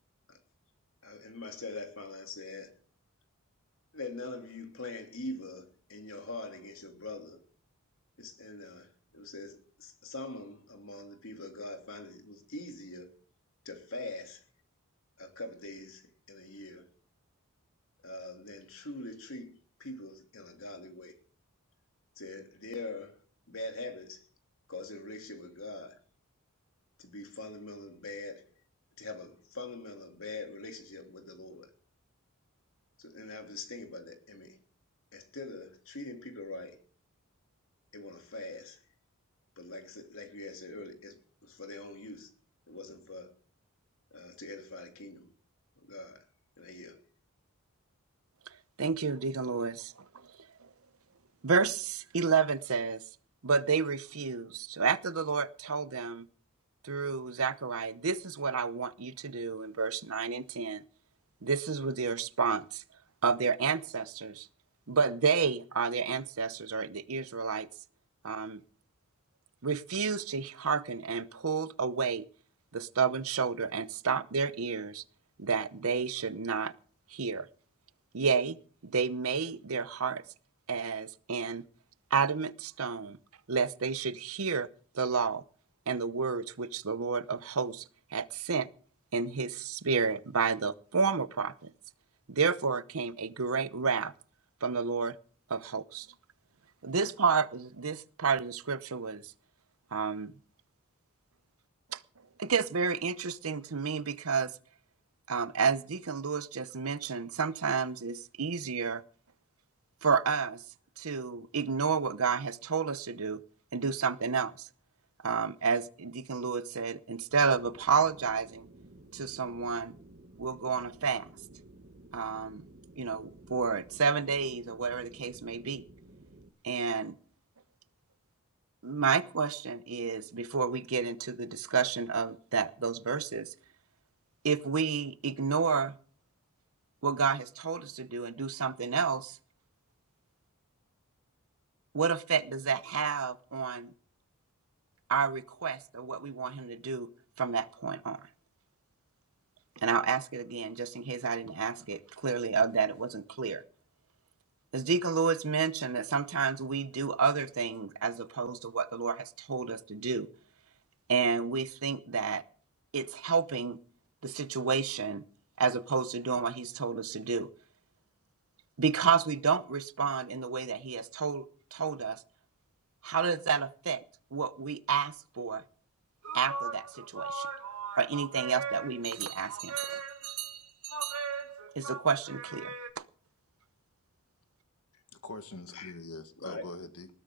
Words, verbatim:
and my said that finally said, let none of you plan evil in your heart against your brother. It's, and uh, it says, some among the people of God found it was easier to fast a couple of days in a year uh, than truly treat people in a godly way. So their bad habits cause their relationship with God to be fundamentally bad, to have a fundamental bad relationship with the Lord. So, and I was just thinking about that. I mean, instead of treating people right, they want to fast. But like like you had said earlier, it was for their own use. It wasn't for uh, to edify the kingdom of God in a year. Thank you, Deacon Lewis. Verse eleven says, but they refused. So after the Lord told them through Zechariah, this is what I want you to do in verse nine and ten. This is with the response of their ancestors. But they are their ancestors, or the Israelites, um, refused to hearken and pulled away the stubborn shoulder and stopped their ears that they should not hear. Yea, they made their hearts as an adamant stone, lest they should hear the law and the words which the Lord of hosts had sent in his spirit by the former prophets. Therefore came a great wrath from the Lord of hosts. This part, this part of the scripture was, um, I guess, very interesting to me because, um, as Deacon Lewis just mentioned, sometimes it's easier for us to ignore what God has told us to do and do something else. Um, as Deacon Lewis said, instead of apologizing to someone, we'll go on a fast, um, you know, for seven days or whatever the case may be. And my question is, before we get into the discussion of that those verses, if we ignore what God has told us to do and do something else, what effect does that have on our request of what we want him to do from that point on? And I'll ask it again, just in case I didn't ask it clearly, or that it wasn't clear. As Deacon Lewis mentioned, that sometimes we do other things as opposed to what the Lord has told us to do. And we think that it's helping the situation as opposed to doing what he's told us to do. Because we don't respond in the way that he has told, told us, how does that affect what we ask for after that situation, or anything else that we may be asking for? Is the question clear? The question is clear, yes. Oh, right. Go ahead, D.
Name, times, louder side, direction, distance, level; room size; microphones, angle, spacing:
voice 1, 1.0-2.7 3.9-7.4 8.2-13.1 13.6-14.4 15.2-16.9 18.0-21.1 22.2-23.2 23.5-24.2 24.7-26.0 27.0-28.5 29.0-31.7 33.0-34.6 35.1-36.8 37.9-38.8 39.6-42.3 42.7-43.3 44.1-45.3 45.8-46.2 46.6-47.0 186.4-186.7, left 2 dB, 65° left, 3.1 m, -43 dB
voice 2, 48.8-49.9 51.4-53.0 53.4-56.3 56.8-60.8 61.4-62.8 63.2-64.5 64.9-67.7 68.2-68.6 69.6-72.2 72.7-75.0 75.4-76.7 77.1-77.5 78.1-78.6 78.8-80.2 80.7-81.6 82.1-83.2 83.5-84.7 84.9-85.4 85.9-87.8 88.1-88.7 89.1-91.7 92.3-94.1 94.6-95.2 95.5-96.1 96.8-99.3 99.9-100.3 101.9-102.0 102.4-104.5 105.3-109.0 110.0-110.6 111.0-113.4 113.7-114.7 115.2-118.7 119.1-119.9 120.4-121.3 122.1-122.6 123.0-125.8 126.6-127.2 128.8-133.5 134.4-136.0 137.0-139.4 141.9-143.9 145.1-147.1 147.4-148.2 149.8-153.6 154.7-160.3 161.1-162.4 162.9-163.8 164.2-165.2 165.6-167.5 168.8-171.4 171.7-172.2 173.0-174.0 174.3-175.6 176.3-177.5 178.0-180.0 181.8-183.0, right 5 dB, 70° right, 0.8 m, -30 dB
sound 1, 117.3-126.5, right 2 dB, 45° right, 1.2 m, -54 dB
sound 2, 176.2-182.9, right 6 dB, 85° right, 1.6 m, -38 dB
voice 3, 184.9-187.1, left 3 dB, 80° left, 1.7 m, -43 dB
20.0 x 13.5 x 3.9 m
head